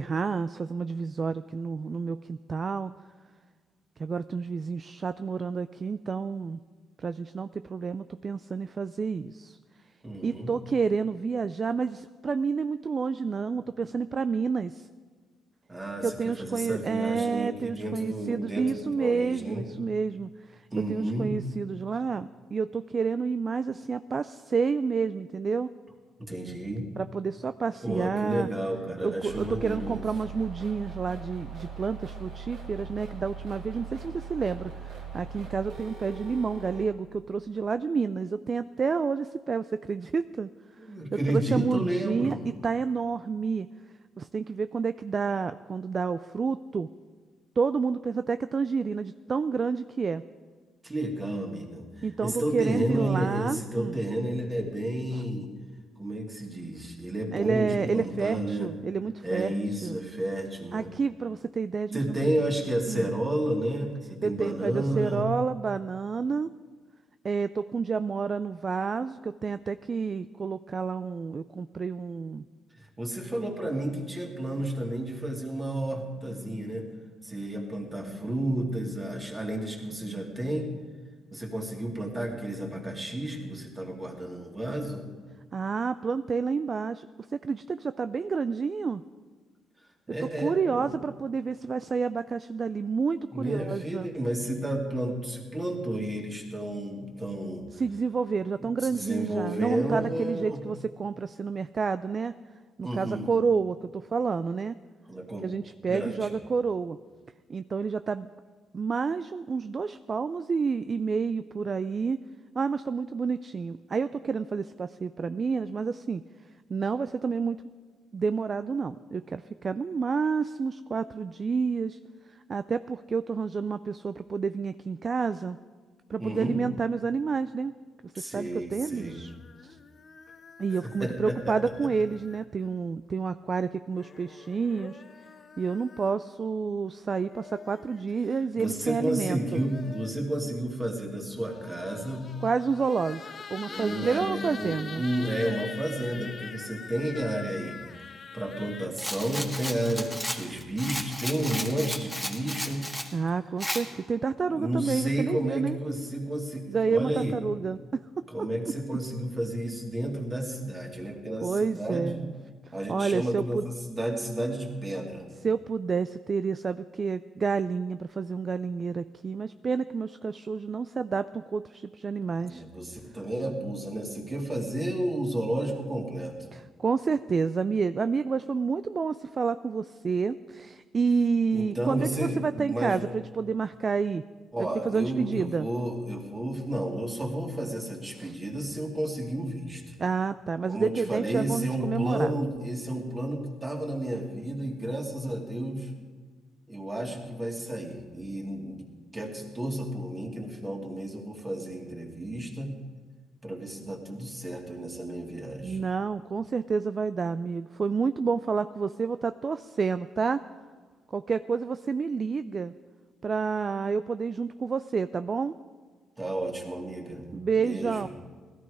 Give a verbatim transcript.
terraço, fazer uma divisória aqui no, no meu quintal, que agora tem uns vizinhos chatos morando aqui, então, para a gente não ter problema, eu estou pensando em fazer isso. Uhum. E estou querendo viajar, mas para mim não é muito longe, não. Eu estou pensando em ir para Minas. Ah, eu tenho os conhe... é, tenho os conhecidos, isso mesmo, país, isso mesmo. Eu uhum. tenho uns conhecidos lá e eu estou querendo ir mais assim a passeio mesmo, entendeu? Entendi. Para poder só passear. Pô, que legal, cara. Eu, eu tô querendo comprar umas mudinhas lá de, de plantas frutíferas, né? Que da última vez, não sei se você se lembra, aqui em casa eu tenho um pé de limão galego que eu trouxe de lá de Minas. Eu tenho até hoje esse pé, você acredita? Eu Acredito, trouxe a mudinha e tá enorme. Você tem que ver quando é que dá, quando dá o fruto. Todo mundo pensa até que é tangerina, de tão grande que é. Que legal, amiga. Então esse eu tô querendo terreno, ir lá. Esse teu terreno, ele é bem... Como é que se diz? Ele é bom ele é, de plantar, ele é fértil, né? Ele é muito fértil. É isso, é fértil. Né? Aqui, para você ter ideia... Você tem, eu acho que é acerola, né? Você eu tenho pé de acerola, banana. É, tô com diamora no vaso, que eu tenho até que colocar lá um... Eu comprei um... Você falou para mim que tinha planos também de fazer uma hortazinha, né? Você ia plantar frutas, além das que você já tem. Você conseguiu plantar aqueles abacaxis que você estava guardando no vaso? Ah, plantei lá embaixo. Você acredita que já está bem grandinho? Eu estou é, curiosa para poder ver se vai sair abacaxi dali. Muito curiosa. Filha, mas você tá, se plantou e eles estão... Tão, se desenvolveram, já estão grandinhos já. Não está daquele jeito que você compra assim no mercado, né? No uhum. caso, a coroa que eu estou falando, né? Que a gente pega e joga a coroa. Então, ele já está mais uns dois palmos e, e meio por aí. Ah, mas está muito bonitinho. Aí eu estou querendo fazer esse passeio para Minas, mas assim, não vai ser também muito demorado, não. Eu quero ficar no máximo uns quatro dias, até porque eu estou arranjando uma pessoa para poder vir aqui em casa, para poder uhum. alimentar meus animais, né? Porque você sim, sabe que eu tenho bicho. E eu fico muito preocupada com eles, né? Tem um, tem um aquário aqui com meus peixinhos. E eu não posso sair, passar quatro dias e eles sem alimento. Você conseguiu fazer da sua casa... Quase um zoológico. Uma fazenda ou uma fazenda? É, uma fazenda. Porque você tem área aí para plantação, tem área para os seus bichos, tem um monte de bicho. Ah, com certeza. Tem tartaruga não também. Não sei como vê, é né? que você conseguiu... Ganhei uma tartaruga. Aí, como é que você conseguiu fazer isso dentro da cidade, né? Porque na pois cidade... é. A gente Olha, chama se eu pud... cidade cidade de pedra. Se eu pudesse, eu teria, sabe o que? Galinha, para fazer um galinheiro aqui. Mas pena que meus cachorros não se adaptam com outros tipos de animais. Você também abusa, né? Você quer fazer o zoológico completo. Com certeza, amigo. Amigo, mas foi muito bom se falar com você. E então, quando você... é que você vai estar em mas... casa para a gente poder marcar aí? Vai ter que fazer uma despedida. Eu vou, eu vou, não, eu só vou fazer essa despedida se eu conseguir o visto. Ah, tá. Mas o dependente já vamos comemorar. Plano, esse é um plano que estava na minha vida e graças a Deus eu acho que vai sair. E quero que se torça por mim, que no final do mês eu vou fazer a entrevista para ver se dá tudo certo aí nessa minha viagem. Não, com certeza vai dar, amigo. Foi muito bom falar com você. Vou estar torcendo, tá? Qualquer coisa você me liga para eu poder ir junto com você, tá bom? Tá ótimo, amiga. Beijão. Beijo.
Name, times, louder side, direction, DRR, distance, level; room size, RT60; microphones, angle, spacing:
voice 1, 0.0-2.9 4.0-6.6 7.0-9.6 10.2-14.9 16.0-20.6 20.9-25.7 27.0-28.5 29.0-40.5 41.1-42.4 42.6-43.7 44.2-46.9 47.6-50.2 52.0-54.0 55.1-55.2 57.3-59.5 59.8-60.0 60.7-62.3 62.9-63.1 64.2-66.5 67.2-72.4 85.5-87.1 87.3-89.0 90.4-94.1 97.8-102.3 102.8-104.7 105.4-107.0 107.5-108.3 108.7-112.2 112.6-116.2 116.7-117.6 118.1-122.0 122.3-125.6 126.1-127.7 128.0-129.3 129.6-129.8 130.6-135.0 135.6-139.6 142.4-145.0 153.1-155.8 156.7-158.0 161.4-162.3 162.9-163.7 165.4-172.6 176.5-184.2 184.6-185.7 188.2-188.3 190.0-192.3 205.6-210.4 211.1-212.7 213.2-215.5 217.3-218.1, right 5 dB, 40° right, 12 dB, 0.4 m, -29 dB
voice 2, 10.0-10.5 15.7-19.7 20.7-21.3 26.2-26.8 27.8-30.0 40.8-42.5 50.8-55.5 56.0-58.8 59.2-60.9 61.9-65.2 72.8-76.9 77.2-80.7 81.3-85.0 90.1-90.9 93.3-97.7 98.8-100.6 102.8-103.3 105.1-105.5 105.9-106.3 126.2-126.6 128.1-129.2 131.0-131.6 138.6-142.3 143.7-147.8 148.3-152.8 154.5-157.4 158.3-162.2 162.7-165.3 172.4-176.4 181.5-183.1 184.5-189.9 190.7-195.9 196.7-198.8 199.1-202.7 203.4-205.8 216.2-217.2 217.6-218.1, right 1 dB, 20° right, 1 dB, 2.6 m, -32 dB
sound 1, 29.3-36.9, right 5 dB, 80° right, 2.6 m, -41 dB
sound 2, 129.0-132.7 133.9-136.2 137.0-138.0 139.1-140.3 141.3-148.9, left 5 dB, 45° left, 0.9 m, -44 dB
Rattle, 149.0-153.1 153.6-153.8, equal, 5° right, 1.8 m, -34 dB
16.5 x 13.0 x 4.9 m, 1.5 s
cardioid pair, 90°, 0 cm